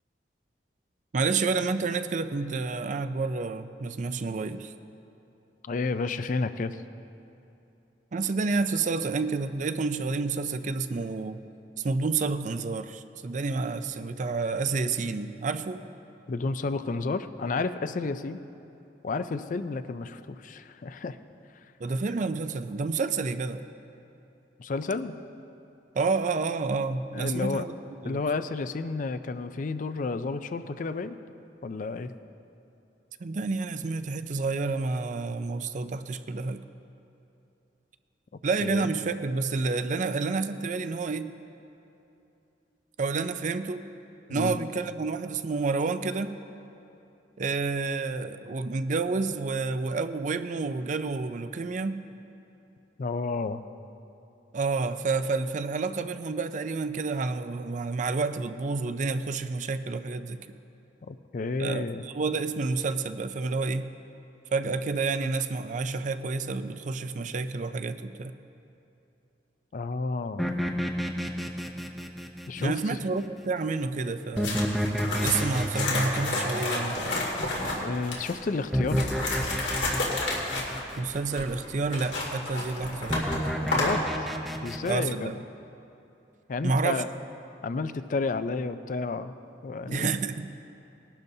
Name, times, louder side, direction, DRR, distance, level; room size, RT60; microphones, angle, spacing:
voice 1, 1.1-4.7 8.1-11.4 11.8-15.8 21.8-23.6 25.9-27.7 28.0-28.2 33.2-36.6 38.4-41.3 43.0-43.8 44.3-46.3 47.4-52.0 54.5-60.4 61.6-63.9 64.5-68.3 72.6-74.6 75.2-77.2 81.0-83.2 84.9-85.4 86.6-87.0 89.9-90.5, right 4 dB, 45° right, 10 dB, 0.4 m, -29 dB
voice 2, 5.6-6.8 16.3-18.4 19.0-21.2 24.6-25.2 27.1-27.7 28.0-31.2 31.6-32.1 38.6-38.9 44.3-44.6 53.0-53.6 61.0-62.0 69.7-70.5 72.5-73.0 77.8-79.1 83.7-84.1 84.6-85.3 86.5-87.1 87.6-89.3 89.6-90.1, left 3 dB, 45° left, 12 dB, 0.4 m, -31 dB
sound 1, 70.4-73.2 74.4-77.8 78.7-81.4 83.1-84.9, equal, ahead, 0.6 m, -31 dB
sound 2, 74.4-78.3 78.8-84.0, left 2 dB, 90° left, 2.4 m, -30 dB
19.5 x 12.0 x 2.7 m, 2.8 s
head